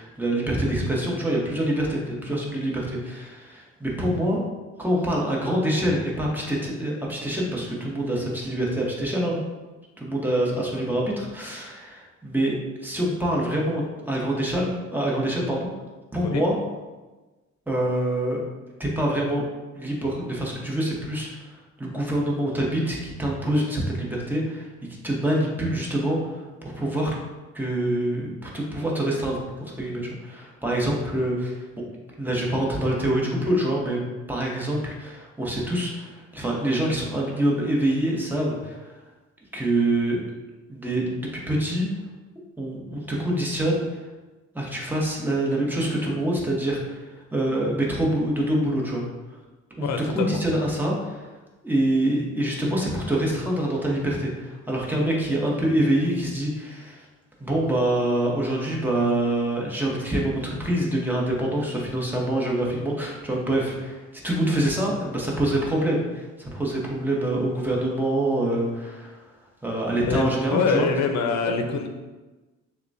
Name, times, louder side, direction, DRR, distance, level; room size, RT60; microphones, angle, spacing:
voice 1, 0.0-4.4 4.8-9.4 10.0-15.7 16.1-16.5 17.7-18.4 18.8-19.4 19.7-24.7 25.0-27.1 27.5-31.7 32.2-34.0 34.3-39.0 39.5-40.2 40.7-41.9 42.6-44.0 44.5-47.0 47.3-49.0 49.8-49.9 50.1-51.3 51.6-57.0 57.4-69.2 69.6-70.9 71.5-71.6, right 1 dB, 5° right, -3 dB, 1.0 m, -25 dB
voice 2, 49.8-50.4 70.1-71.9, left 4 dB, 65° left, 5 dB, 0.6 m, -25 dB
6.6 x 2.3 x 2.6 m, 1.2 s
cardioid pair, 90°, 30 cm